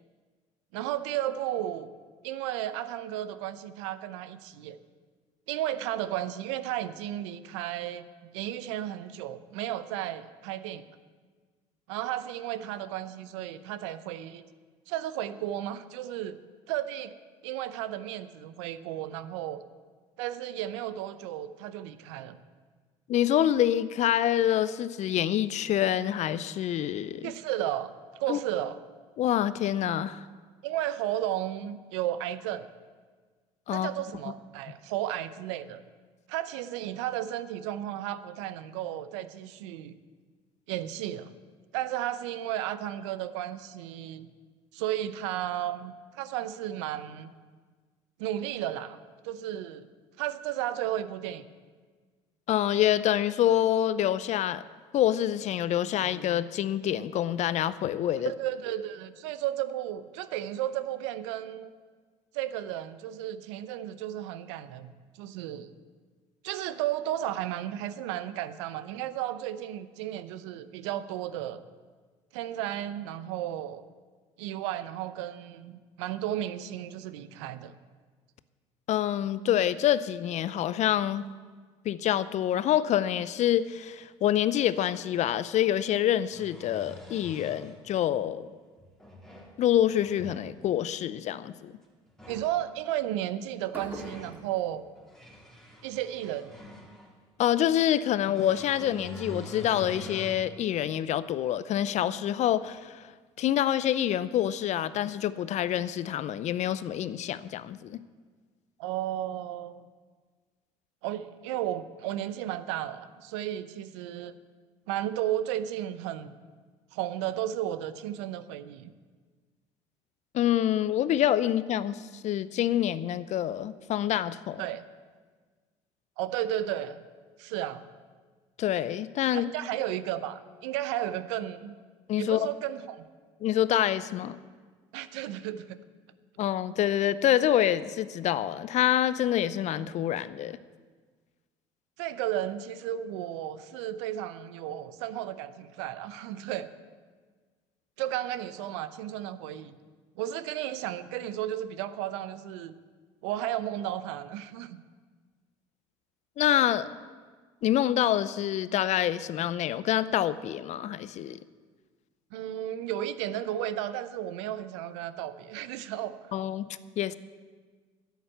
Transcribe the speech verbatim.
然后第二部，因为阿汤哥的关系，他跟他一起演。因为他的关系，因为他已经离开演艺圈很久，没有在拍电影了。然后他是因为他的关系，所以他才回，算是回国吗？就是特地因为他的面子回国，然后但是也没有多久他就离开了。你说离开了是指演艺圈还是？去世了，过世了。哇，天哪！因为喉咙有癌症，那叫做什么癌？喉癌之类的。他其实以他的身体状况，他不太能够再继续演戏了。但是他是因为阿汤哥的关系，所以他他算是蛮努力的啦。就是他这是他最后一部电影。嗯，也等于说留下过世之前有留下一个经典供大家回味的。对对对对对，所以说这部就等于说这部片跟这个人就是前一阵子就是很感人，就是就是多多少还蛮还是蛮感伤嘛。你应该知道最近今年就是比较多的天灾，然后意外，然后跟蛮多明星就是离开的。嗯，对，这几年好像比较多，然后可能也是我年纪的关系吧，所以有一些认识的艺人就陆陆续续可能也过世这样子。你说因为年纪的关系，然后一些艺人，呃，就是可能我现在这个年纪，我知道的一些艺人也比较多了，可能小时候听到一些艺人过世啊，但是就不太认识他们，也没有什么印象这样子。哦，哦，因为我我年纪蛮大了，所以其实蛮多最近很红的都是我的青春的回忆。嗯，我比较有印象是今年那个方大同。对，哦，对对对，是啊。对，但应该还有一个吧，应该还有一个更，你说说更红？你说大 S 吗？对对对。嗯，对对对对，这我也是知道了，他真的也是蛮突然的。这个人其实我是非常有深厚的感情在啦，对，就刚刚跟你说嘛，青春的回忆，我是跟你想跟你说，就是比较夸张，就是我还有梦到他呢。那你梦到的是大概什么样的内容？跟他道别吗？还是？嗯，有一点那个味道，但是我没有很想要跟他道别，你知道吗？哦，也是。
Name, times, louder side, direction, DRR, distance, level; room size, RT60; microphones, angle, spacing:
voice 1, 0.7-1.9 2.2-4.8 5.5-8.1 8.3-10.9 11.9-14.4 14.9-16.4 16.7-17.1 17.4-19.6 20.2-22.4 27.2-27.9 28.2-28.8 30.6-32.7 33.7-35.8 36.3-39.9 40.7-41.3 41.7-44.3 44.7-47.3 48.2-49.0 49.2-49.9 50.2-51.5 58.2-61.7 62.3-64.9 65.2-65.7 66.4-71.6 72.3-73.8 74.4-77.8 92.3-94.8 95.8-96.5 108.8-109.8 111.0-114.4 114.9-116.3 116.9-118.9 124.6-124.8 126.2-127.0 127.4-127.8 129.3-131.7 132.2-133.0 134.9-135.8 142.0-146.7 148.0-149.8 150.2-152.7 153.2-154.8 162.3-166.3, right 12 dB, 75° right, 14 dB, 0.7 m, -33 dB
voice 2, 23.1-27.3 28.3-28.4 29.2-30.2 33.7-33.9 52.5-54.6 54.9-58.3 78.9-81.3 81.8-88.5 89.6-91.7 97.4-103.0 103.4-108.0 120.3-124.6 128.6-129.5 132.1-132.5 133.4-134.4 136.4-140.6 156.4-156.9 157.6-161.4 166.3-166.7 167.0-167.2, left 11 dB, 50° left, 16 dB, 0.6 m, -26 dB
sound 1, 85.1-85.2 86.1-87.8 88.8-89.5 90.0-90.5 92.1-92.5 93.5-94.4 95.0-97.1 98.3-100.5 101.0-101.1 102.6-102.7, left 1 dB, 5° left, 3.3 m, -45 dB
sound 2, 93.7-95.8, right 1 dB, 10° right, 4.1 m, -45 dB
11.0 x 8.1 x 8.4 m, 1.5 s
hypercardioid pair, 65°, 15 cm